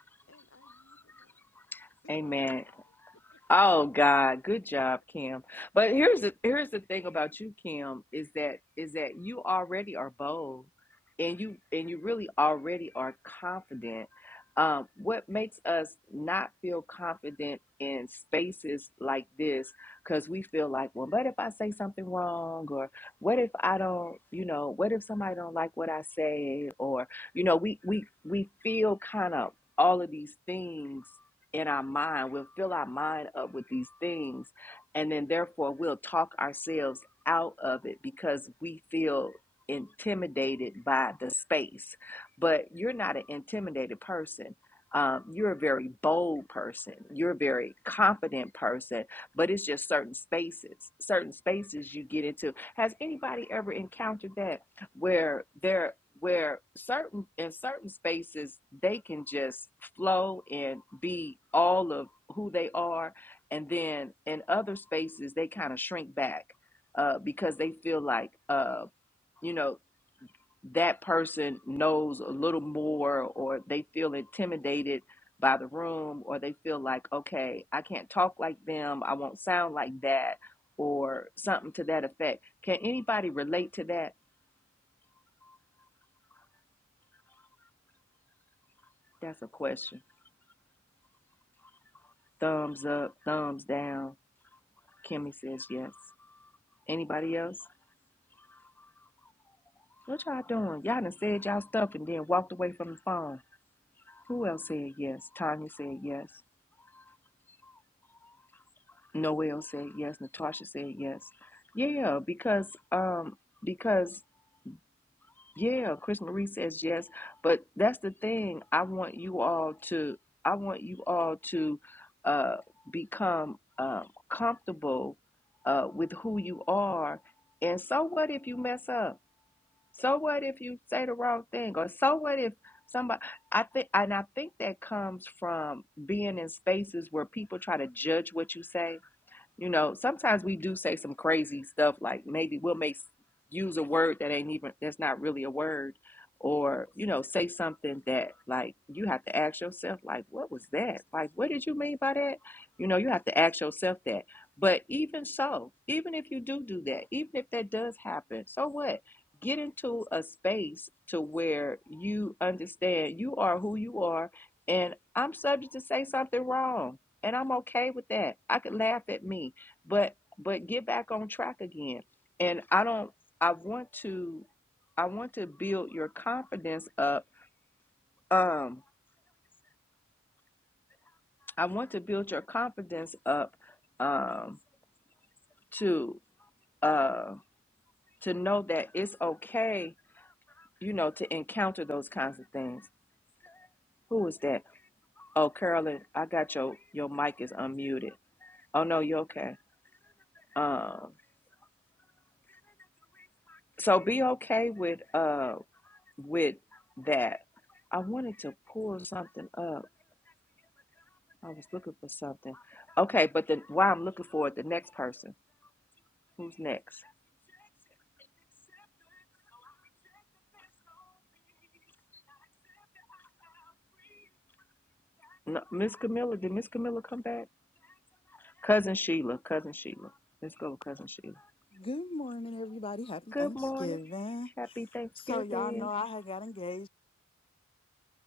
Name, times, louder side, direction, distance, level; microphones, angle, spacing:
voice 1, 0.3-1.4 1.8-3.6 6.2-6.3, left 2 dB, 65° left, 5.1 m, -61 dB
voice 2, 1.7-2.6 3.5-10.6 11.2-29.5 29.8-31.0 31.5-37.0 37.3-39.4 39.7-44.5 44.9-50.7 51.0-55.9 56.2-59.7 60.0-66.4 66.9-68.9 69.4-69.8 70.6-75.0 75.4-80.4 80.8-84.1 85.5-85.6 89.2-90.0 92.4-94.1 95.0-96.0 96.9-97.6 98.5-98.6 100.1-103.4 104.1-106.3 106.9-107.0 109.1-111.5 111.7-113.3 113.6-114.2 114.7-114.8 115.6-120.2 120.4-122.6 122.9-125.1 125.6-127.2 127.6-129.2 130.0-139.0 139.3-143.0 143.5-159.0 159.4-167.0 167.2-170.1 170.4-172.0 172.4-173.1 173.4-174.4 175.0-177.2 178.3-178.8 181.6-183.5 184.0-184.6 185.7-186.2 186.8-187.4 188.2-189.9 190.6-192.8 193.4-193.7 194.1-194.6 195.2-198.1 198.7-199.6 200.5-201.1 203.2-205.6 206.2-206.6 207.0-207.4 207.9-209.9 211.4-215.3 216.4-217.0 219.6-219.7 223.6-223.7 224.1-224.2 225.5-227.5 228.6-230.1 230.4-231.3 233.3-234.0 234.6-235.9, left 2 dB, 10° left, 0.4 m, -31 dB
voice 3, 231.7-234.8 235.1-236.9, left 3 dB, 25° left, 0.7 m, -37 dB
head